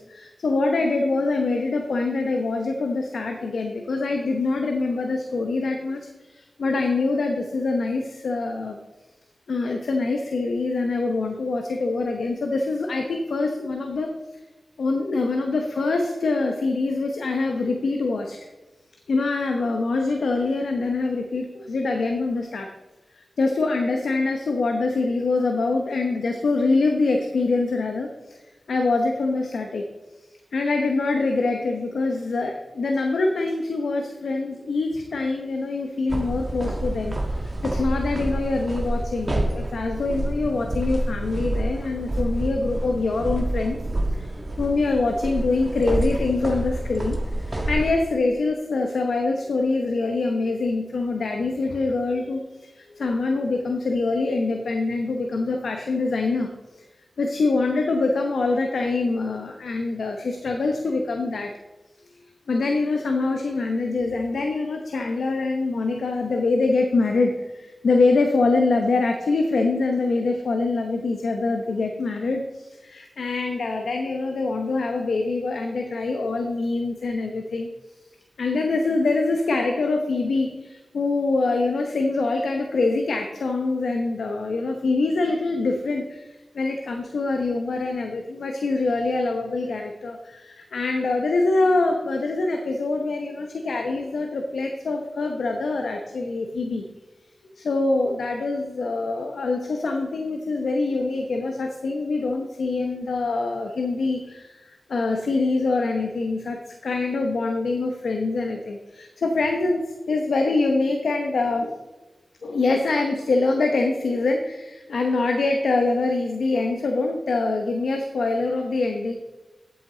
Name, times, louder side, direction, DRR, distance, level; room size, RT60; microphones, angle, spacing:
voice 1, 0.0-8.8 9.5-14.1 14.8-18.4 19.1-22.7 23.2-28.4 28.7-29.9 30.5-43.8 44.1-56.5 57.2-61.5 62.5-77.7 78.4-96.8 97.6-111.8 112.4-119.1, left 3 dB, 90° left, 3 dB, 0.9 m, -24 dB
sound 1, 36.1-47.9, right 1 dB, 35° right, 1.8 m, -28 dB
12.5 x 8.0 x 3.8 m, 1.1 s
cardioid pair, 50°, 0 cm